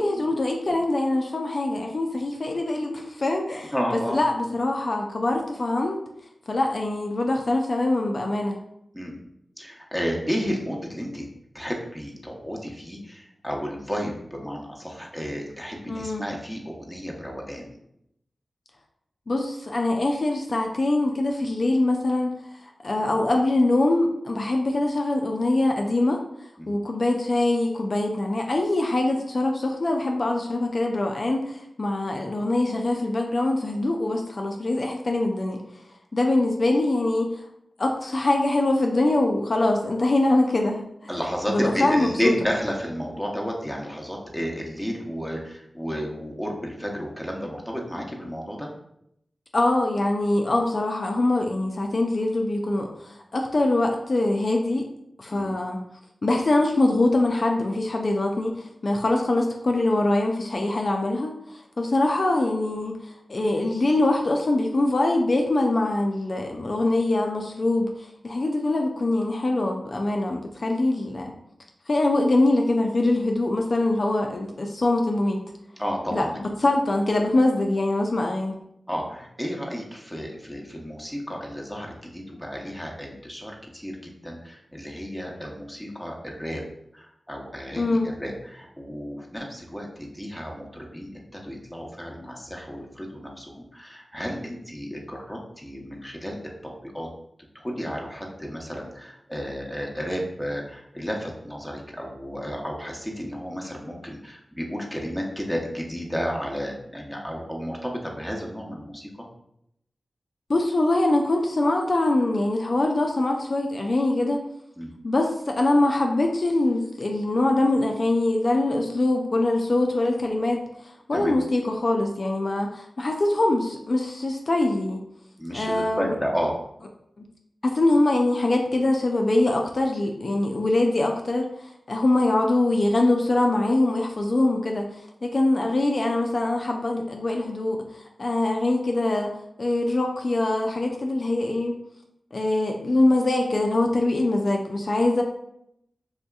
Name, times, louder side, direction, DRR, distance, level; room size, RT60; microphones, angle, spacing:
voice 1, 0.0-6.0 6.5-8.6 15.9-16.3 19.3-22.3 22.8-26.2 26.7-35.6 36.1-37.4 37.8-40.9 41.5-42.3 49.5-54.8 55.2-55.8 56.2-67.9 68.2-71.3 71.9-75.4 76.1-78.5 87.8-88.1 110.5-114.4 115.0-125.0 125.5-126.1 127.2-127.3 127.6-131.5 131.9-134.9 135.2-139.3 139.6-141.8 142.3-145.2, left 2 dB, 55° left, 2 dB, 0.3 m, -23 dB
voice 2, 3.7-4.2 8.9-9.2 9.6-11.3 11.5-17.8 26.6-26.8 41.1-48.7 55.3-55.5 75.8-76.3 78.9-86.6 86.9-97.1 97.5-109.1 114.8-114.9 121.1-121.3 125.4-126.5, equal, ahead, -1 dB, 0.8 m, -32 dB
3.4 x 2.7 x 2.3 m, 0.76 s
cardioid pair, 45°, 0 cm